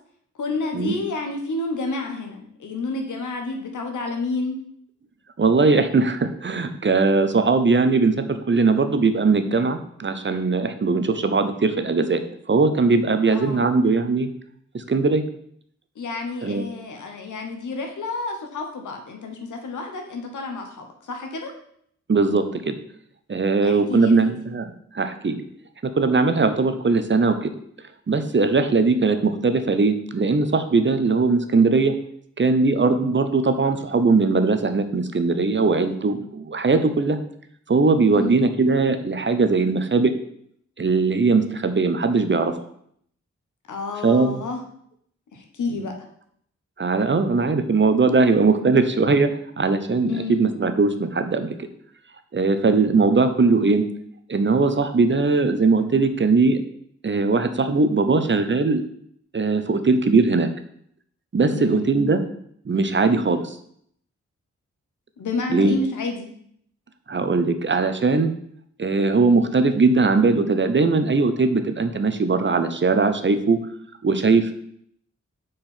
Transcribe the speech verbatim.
كنا دي يعني في نون جماعة هنا، النون الجماعة دي بتعود على مين؟ والله إحنا كصحاب يعني بنسافر كلنا برضه بيبقى من الجامعة عشان إحنا ما بنشوفش بعض كتير في الأجازات فهو كان بيبقى بيعزمنا آه. عنده يعني في اسكندرية. يعني آه، آآ يعني دي رحلة صحاب في بعض، أنت مش مسافر لوحدك، أنت طالع مع أصحابك، صح كده؟ بالضبط كده. آآ احكِ لي وكنا يا سيدي. بنعملها هاحكي لِك، إحنا كنا بنعملها يعتبر كل سنة وكده، بس الرحلة دي كانت مختلفة ليه؟ لإن صاحبي ده اللي هو من اسكندرية كان ليه أرض برضه طبعًا صحابه من المدرسة هناك من اسكندرية وعيلته وحياته كلها، فهو بيودينا إمم. كده لحاجة زي المخابئ اللي هي مستخبية ما حدش بيعرفها. ف آه، احكِ لي بقى. على آه، أنا عارف الموضوع ده هيبقى مختلف شوية علشان إمم. أكيد ما سمعتوش من حد قبل كده. آآ فالموضوع كُلّه إيه، إن هو صاحبي ده زي ما قُلت لِك كان ليه آآ واحد صاحبه باباه شغّال آآ في أوتيل كبير هناك، بس الأوتيل ده مش عادي خالص. بمعنى إيه ليه؟ مش عادي؟ هاقول لِك، علشان آآ هو مختلف جدًا عن باقي الأوتيلات، دايمًا أي أوتيل بتبقى أنت ماشي برّه على الشارع شايفه وشايف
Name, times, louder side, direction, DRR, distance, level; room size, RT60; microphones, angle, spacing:
voice 1, 0.4-4.6 13.3-13.6 15.9-21.5 23.6-24.3 38.1-38.4 43.7-44.6 45.3-45.9 50.1-50.4 61.5-61.9 65.2-66.3, left 3 dB, 90° left, 3 dB, 1.1 m, -30 dB
voice 2, 5.4-12.2 12.5-14.3 14.9-15.2 16.4-16.7 22.1-22.8 23.3-24.7 24.9-25.4 25.8-27.5 28.1-31.9 32.4-37.2 37.7-40.1 40.8-42.5 44.0-44.4 46.8-49.3 49.6-51.5 52.3-53.8 54.3-56.6 57.0-58.8 59.3-60.5 61.3-62.2 62.7-63.6 65.5-65.7 67.1-68.3 68.8-73.6 74.0-74.5, right 4 dB, 40° right, 9 dB, 0.8 m, -20 dB
4.9 x 4.4 x 5.7 m, 0.67 s
cardioid pair, 45°, 29 cm